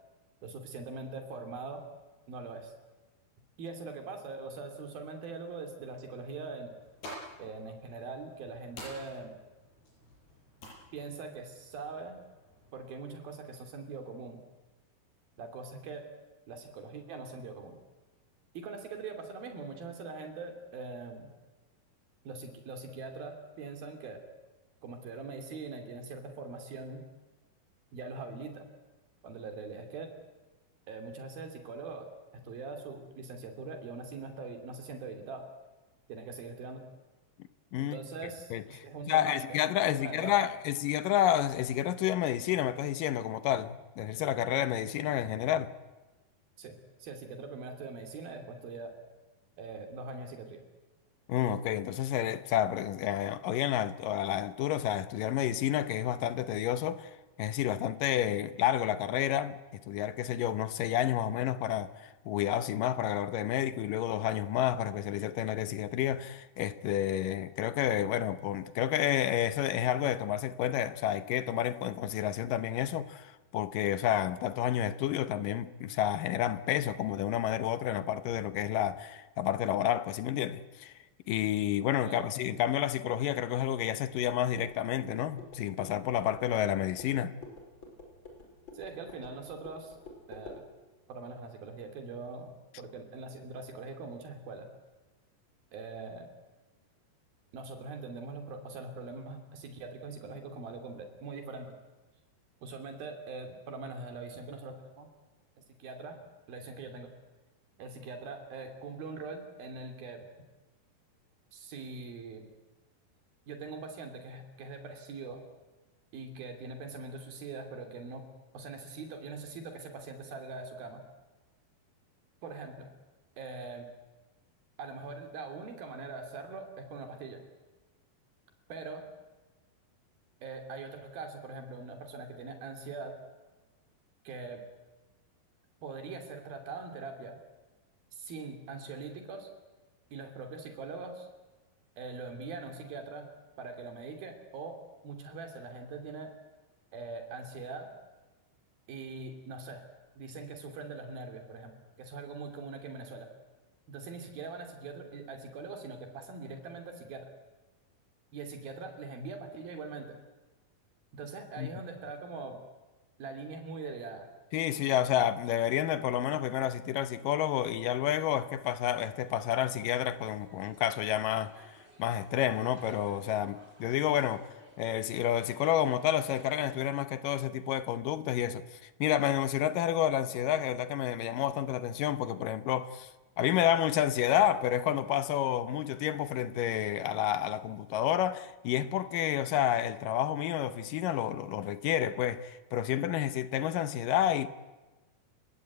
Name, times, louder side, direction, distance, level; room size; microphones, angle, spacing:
voice 1, 0.4-1.8 2.3-2.7 3.6-6.7 7.4-9.4 10.9-12.2 12.7-14.4 15.4-16.0 16.5-17.8 18.5-21.3 22.2-24.2 24.8-27.1 27.9-28.7 29.2-30.1 30.9-35.5 36.1-36.8 37.8-39.4 39.7-40.3 46.6-48.9 49.6-50.6 82.0-82.3 88.7-90.0 90.3-90.6 91.1-94.7 95.7-96.3 97.5-101.8 102.6-105.1 105.8-106.2 106.5-107.1 107.8-110.3 111.5-112.5 113.5-115.4 116.1-118.3 118.5-121.0 122.4-122.9 123.4-123.9 124.8-127.4 128.7-129.0 130.4-133.2 134.2-134.6 135.8-137.4 138.1-139.5 140.1-141.3 142.0-143.3 143.6-146.3 146.9-147.9 148.9-149.8 150.2-153.3 153.9-157.3 158.3-160.2 161.1-162.6 163.2-164.3, right 4 dB, 65° right, 4.6 m, -42 dB
sound 1, 6.7-12.7, left 1 dB, 90° left, 10.0 m, -50 dB
voice 2, 39.1-45.7 51.3-57.1 57.4-80.9 81.3-87.3 161.6-161.7 164.5-171.5 172.0-174.5 174.8-183.1 183.4-194.5, left 11 dB, 70° left, 2.3 m, -30 dB
Pounding Tire fast light, 84.1-90.6, left 2 dB, 30° left, 5.3 m, -50 dB
sound 2, 169.3-176.9, right 2 dB, 15° right, 3.1 m, -58 dB
29.5 x 16.0 x 9.5 m
omnidirectional pair, 4.5 m